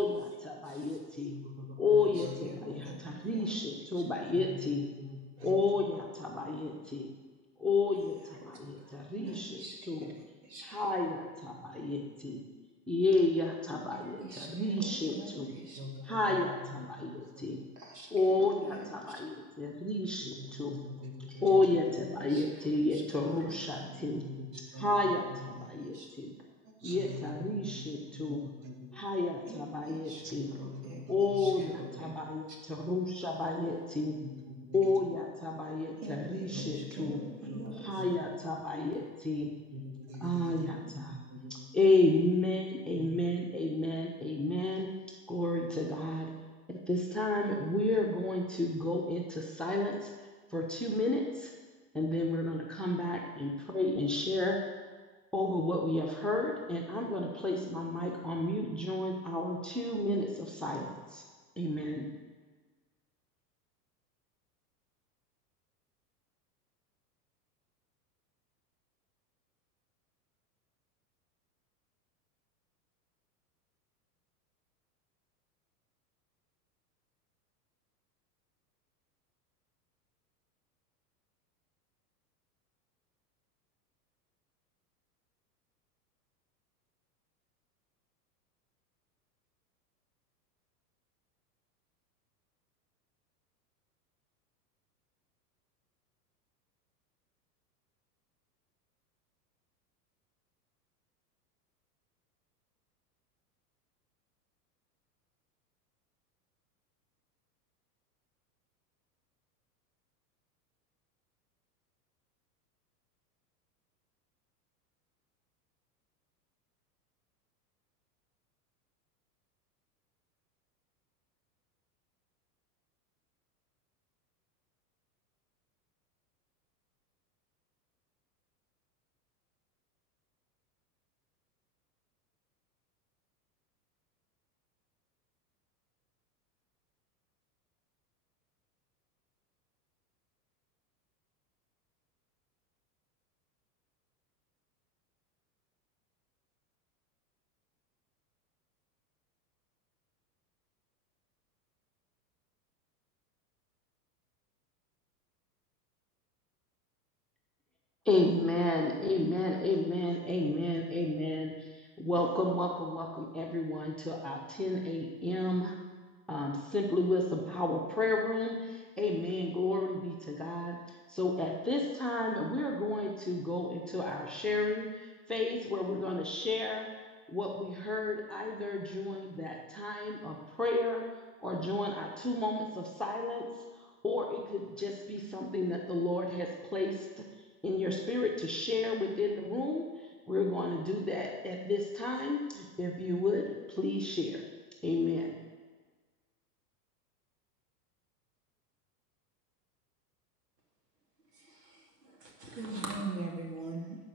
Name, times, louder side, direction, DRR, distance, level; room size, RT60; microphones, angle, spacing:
voice 1, 0.0-1.3 1.8-4.8 5.4-7.1 7.6-10.1 10.6-12.4 12.9-15.6 16.0-17.6 18.1-20.8 21.4-24.2 24.7-26.3 26.8-28.4 28.9-30.5 31.1-34.2 34.7-37.2 37.7-39.5 40.2-41.2 41.7-46.3 46.7-50.1 50.5-51.5 51.9-54.7 55.3-61.2 61.6-62.0 158.0-165.8 166.3-170.8 171.1-176.9 177.3-181.0 181.4-183.5 184.0-187.3 187.6-189.8 190.3-194.4 194.8-195.3, left 2 dB, ahead, 0 dB, 1.1 m, -32 dB
voice 2, 0.6-1.0 2.0-3.6 4.0-4.1 8.8-9.7 10.0-10.1 10.4-10.8 13.9-15.8 17.8-18.1 18.6-19.2 22.3-22.4 22.9-23.0 23.4-24.0 25.6-26.1 29.5-30.2 30.6-31.0 31.4-32.1 32.5-32.6 36.0-38.0 201.3-204.0, right 2 dB, 70° right, 0 dB, 2.4 m, -44 dB
voice 3, 1.2-3.2 4.3-5.8 15.8-17.6 20.2-22.3 23.7-25.7 26.8-29.0 30.2-32.2 34.1-35.1 36.5-38.4 39.7-40.7 41.3-41.7 42.9-43.2, left 1 dB, 45° right, 3 dB, 2.0 m, -44 dB
12.0 x 4.9 x 7.1 m, 1.4 s
figure-of-eight pair, 90°, 49 cm